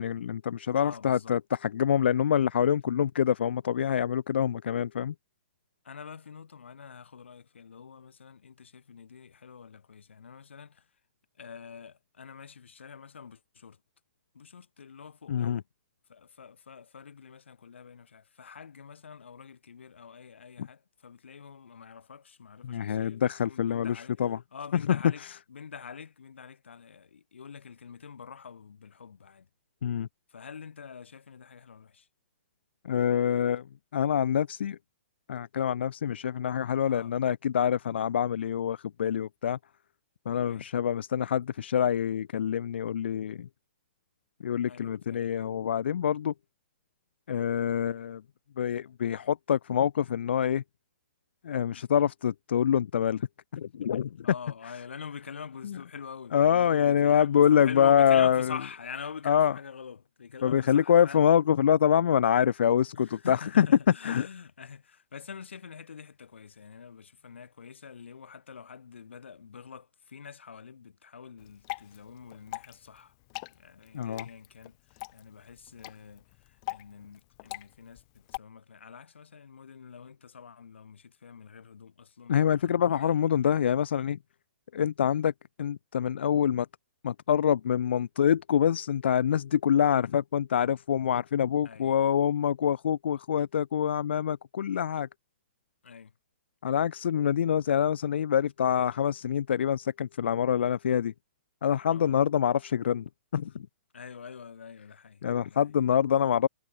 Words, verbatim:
انت مش هتعرف اه ته- بالظبط. تحجمهم، لان هم اللي حواليهم كلهم كده، فهم طبيعي هيعملوا كده هم كمان، فاهم؟ انا بقى في نقطه معينه هاخد رايك فيها، اللي هو مثلا انت شايف ان دي حلوه ولا كويسه؟ يعني انا مثلا آه انا ماشي في الشارع مثلا بشورت، بشورت اللي هو فوق مهم. قوي، ف ف ف فرجلي مثلا كلها باينه، مش عارف، فحج مثلا او راجل كبير او اي اي حد، فبتلاقيهم ما يعرفكش معرفه شخصيه، هيتدخل في فبيقوم اللي بينده ملوش فيه عليك. طبعا. اه بينده عليك بينده عليك بينده عليك تعالى، يقول لك الكلمتين بالراحه وبالحب عادي. مم. فهل انت شايف ان ده حاجه حلوه ولا وحشه؟ أه انا عن نفسي، انا هتكلم عن نفسي، مش شايف انها حاجه حلوه، لان اه انا اكيد عارف انا بعمل ايه واخد بالي وبتاع. فانا ايوه مش هبقى مستني حد في الشارع يكلمني يقول لي يقول لي ايوه الكلمتين فاهم. ايه. وبعدين برضو أه بي- بيحطك في موقف ان هو ايه، أه مش هتعرف ت- تقول له انت مالك. اه ايوه لانه بيكلمك باسلوب حلو قوي، يعني اه هو يعني بيكلمك واحد بيقول باسلوب لك حلو وبيكلمك في بقى. صح، يعني هو بيكلمك في اه حاجه غلط، بيكلمك في فبيخليك صح واقف في فانت. موقف اللي هو طب يا عم ما انا عارف يا اسكت وبتاع. بس انا شايف ان الحته دي حته كويسه، يعني انا بشوف ان هي كويسه، اللي هو حتى لو حد بدأ بيغلط في ناس حواليه بتحاول تزومه للناحيه الصح، يعني اه ايا كان. يعني بحس آه، ان ان في ناس بتزومك، على عكس مثلا المدن، لو انت طبعا لو مشيت فيها من غير هدوم اصلا هي ما الفكره بقى في حوار هتلاقي. المدن ده، يعني مثلا ايه، انت عندك انت من اول ما ت- ما تقرب من منطقتكو، بس انت الناس دي كلها عارفاك وانت عارفهم وعارفين ابوك ايوه وامك واخوك واخواتك وعمامك وكل حاجه. ايوه على عكس المدينه مثلا، يعني انا مثلا ايه بقالي بتاع خمس سنين تقريبا ساكن في العماره اللي انا فيها دي، انا لحد اه النهارده ما اعرفش جيراننا. ايوه ايوه ايوه ده حقيقي، يعني ده لحد حقيقي. النهارده انا ما اعرفش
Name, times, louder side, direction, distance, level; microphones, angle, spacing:
voice 1, 0.0-5.1 15.3-15.6 20.6-20.7 22.6-24.4 24.7-25.0 29.8-30.1 32.8-33.6 33.9-34.8 35.3-39.6 40.3-43.5 44.4-46.3 47.3-48.2 48.6-50.6 51.4-53.3 53.5-54.3 55.6-55.7 56.3-58.5 59.3-59.5 60.4-63.7 64.0-64.3 73.9-74.3 82.3-84.2 84.7-85.3 85.6-86.7 87.0-95.1 96.6-101.1 101.6-103.0 103.3-103.5 105.2-106.5, left 9 dB, 70° left, 0.5 m, -25 dB
voice 2, 0.8-1.4 5.8-10.9 11.4-13.8 14.3-15.6 16.1-24.2 24.5-29.5 30.3-32.1 36.9-37.2 40.4-40.7 44.7-45.2 51.7-51.8 54.2-61.2 62.9-73.1 73.5-83.2 91.6-92.0 95.8-96.1 101.9-102.2 103.9-105.7, left 6 dB, 90° left, 4.3 m, -46 dB
Water / Drip, 71.4-78.4, left 28 dB, 35° left, 4.7 m, -43 dB
hypercardioid pair, 155°, 6 cm